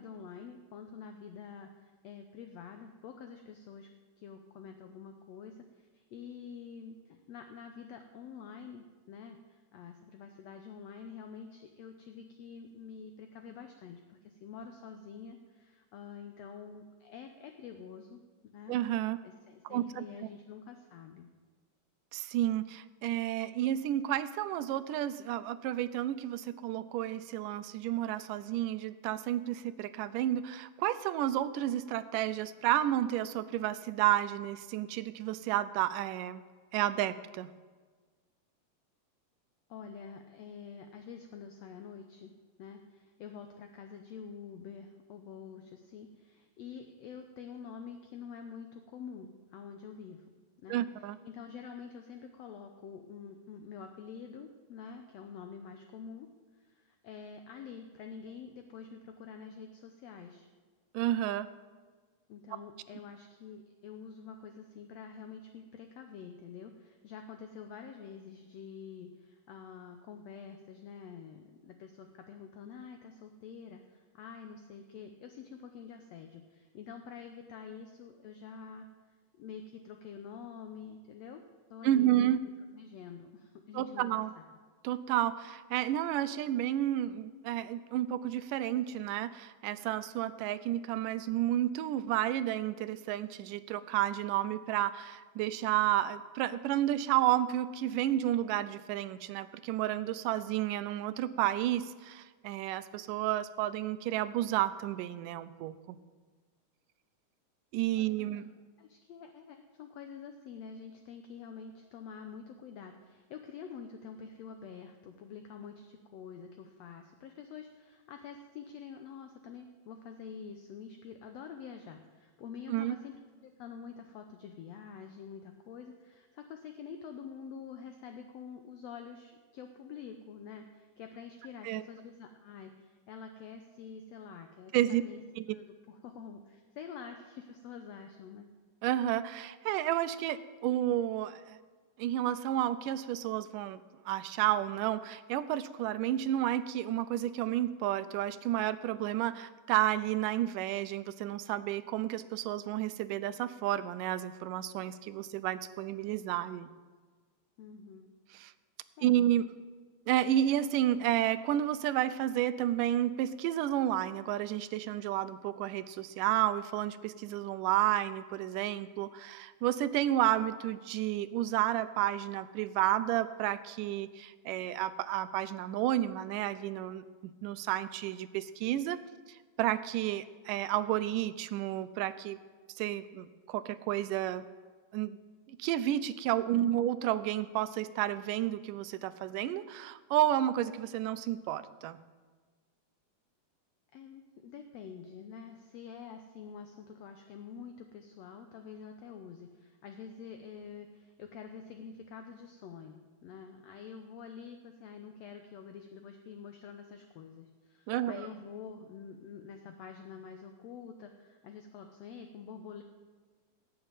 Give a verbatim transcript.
online quanto na vida, eh, privada, poucas as pessoas que eu comento alguma coisa, e na na vida online, né, ah, essa privacidade online, realmente eu tive que me precaver bastante, porque, assim, moro sozinha, hã, então é é perigoso, né, Aham, é se com sempre a certeza. gente nunca sabe. Sim, eh, e assim, quais são as outras a aproveitando que você colocou esse lance de morar sozinha, de estar sempre se precavendo, quais são as outras estratégias para manter a sua privacidade nesse sentido que você ada eh, é adepta? Olha, eh, às vezes quando eu saio à noite, né, eu volto para casa de Uber ou Bolt, assim, e eu tenho um nome que não é muito comum aonde eu vivo, né. Aham. Então, geralmente, eu sempre coloco um um meu apelido, né, que é um nome mais comum, eh, ali, para ninguém depois me procurar nas redes sociais. Aham. Então, eu acho que eu uso uma coisa assim para realmente me precaver, entendeu? Já aconteceu várias vezes de, ah, conversas, né, da pessoa ficar perguntando: "Ai, tá solteira? Ai, não sei o quê". Eu senti um pouquinho de assédio. Então, para evitar isso, eu já meio que troquei o nome, entendeu? Tô ali me me Uhum. protegendo. A gente nunca Total, sabe. total. É, não, eu achei bem, eh, um pouco diferente, né, essa sua técnica, mas muito válida e interessante de trocar de nome para deixar para pra não deixar óbvio que vem de um lugar diferente, né, porque morando sozinha num outro país, eh, as pessoas podem querer abusar também, né, um pouco. É, E acho que é é são coisas assim, né, a gente tem que realmente tomar muito cuidado. Eu queria muito ter um perfil aberto, publicar um monte de coisa que eu faço, para as pessoas até se sentirem: "Nossa, também vou fazer isso", me inspira adoro viajar. Por mim, eu estava uhum. sempre publicando muita foto de viagem, muita coisa, só que eu sei que nem todo mundo recebe com os olhos que eu publico, né, que é para inspirar. As pessoas pensam: "Ai, ela quer se, sei lá, quer se fazer em Exibir. cima do povo", sei lá, o que que as pessoas acham, né. Aham. É, eu acho que o em relação ao que as pessoas vão achar ou não, eu particularmente não é que uma coisa que eu me importo, eu acho que o maior problema tá ali na inveja, em você não saber como que as pessoas vão receber dessa forma, né, as informações que você vai disponibilizar ali. Uhum. É. E, é, e e assim, eh, quando você vai fazer também pesquisas online, agora a gente deixando de lado um pouco a rede social e falando de pesquisas online, por exemplo, você tem o hábito de usar a página privada para que, eh, a pá a página anônima, né, ali no no site de pesquisa, para que, eh, algoritmo, para que você qualquer coisa, hum, que evite que algum outro alguém possa estar vendo o que você está fazendo, ou é uma coisa que você não se importa? É, depende, né, se é, assim, um assunto que eu acho que é muito pessoal, talvez eu até use. Às vezes, eh, eu quero ver significado de sonho, né, aí eu vou ali e falo assim: "Ai, não quero que o algoritmo depois fique mostrando essas coisas". Aí Aham. eu vou n n nessa página mais oculta, às vezes coloco: "Sonhei com borboleta".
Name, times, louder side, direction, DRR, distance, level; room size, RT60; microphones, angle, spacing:
voice 1, 0.0-3.9 4.2-18.2 18.5-18.8 19.2-21.3 39.7-42.3 42.6-50.2 50.6-50.8 51.2-56.3 56.6-60.5 62.3-81.4 81.7-82.3 82.7-84.4 108.0-108.3 108.8-123.2 123.4-135.2 135.5-138.5 157.6-158.1 159.0-159.2 193.9-212.8, left 6 dB, 70° left, 6 dB, 1.7 m, -47 dB
voice 2, 18.7-19.2 19.7-20.1 22.1-36.4 36.7-37.5 50.7-51.2 60.9-61.5 81.8-82.4 83.8-84.3 84.8-106.0 107.7-108.5 122.7-123.0 131.6-131.8 134.7-135.0 135.4-135.5 138.8-141.6 142.0-143.8 144.1-156.7 158.3-158.5 159.0-159.5 160.1-179.0 179.3-182.4 182.8-184.5 184.9-185.2 185.5-192.0 207.9-208.2, right 13 dB, 90° right, 14 dB, 2.2 m, -31 dB
16.5 x 6.8 x 9.0 m, 1.4 s
omnidirectional pair, 3.7 m